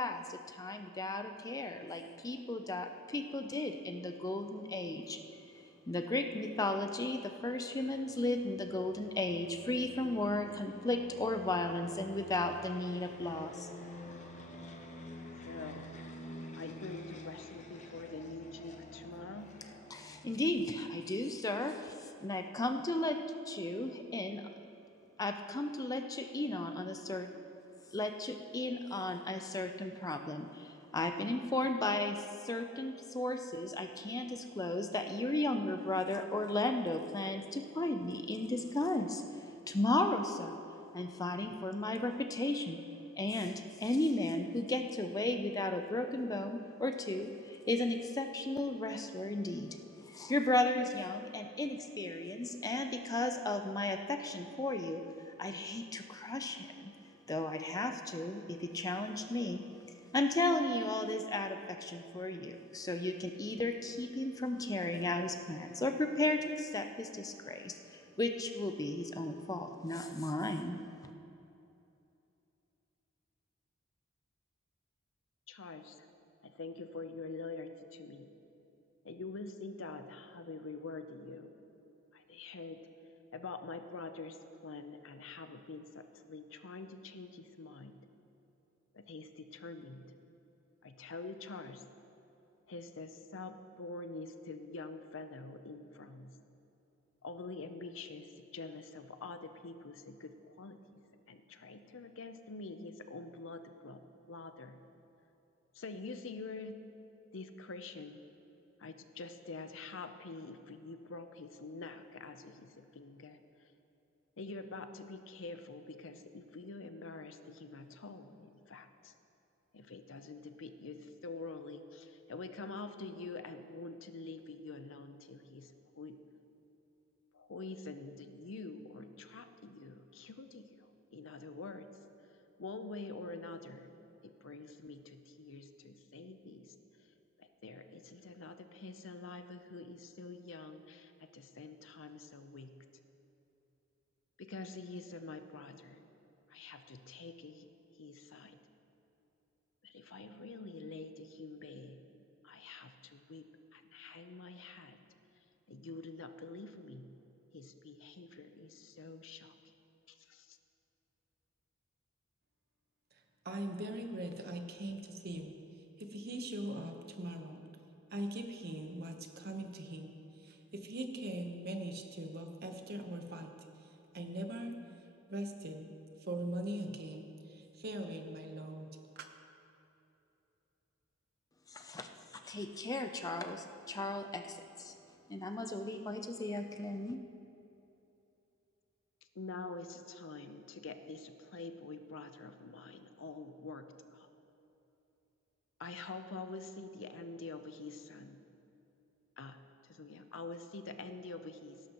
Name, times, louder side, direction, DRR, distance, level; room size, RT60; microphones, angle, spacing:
voice 1, 0.0-5.2 5.9-13.7 19.9-23.2 23.5-24.4 25.2-27.3 27.9-32.2 32.4-40.5 40.9-42.8 43.2-56.9 57.3-70.8 181.7-184.9 185.3-187.2, left 2 dB, 20° left, 7 dB, 0.5 m, -35 dB
sound 1, 7.1-20.4, left 1 dB, 35° left, 0.9 m, -50 dB
voice 2, 15.4-15.9 16.6-19.5 75.5-76.1 76.4-78.3 79.0-81.5 82.1-82.8 83.3-88.0 88.9-90.1 90.8-91.8 92.7-96.4 97.2-101.0 101.3-104.0 104.3-104.8 105.7-106.8 107.3-108.2 108.8-113.7 114.4-119.2 119.7-126.2 127.3-131.9 132.6-133.9 134.2-136.7 137.4-142.8 144.4-146.0 146.5-147.7 148.0-148.6 149.8-152.0 152.4-155.0 155.7-157.1 157.5-159.5 160.1-160.6 189.3-194.3 195.8-198.4 199.4-199.6 199.8-201.8, left 3 dB, 75° left, 9 dB, 0.6 m, -46 dB
voice 3, 163.4-165.5 166.0-167.6 168.1-170.1 170.4-173.5 174.1-174.7 175.3-175.9 176.3-178.9 179.2-179.3, right 1 dB, 50° right, 5 dB, 1.0 m, -41 dB
17.5 x 11.5 x 3.0 m, 2.8 s
head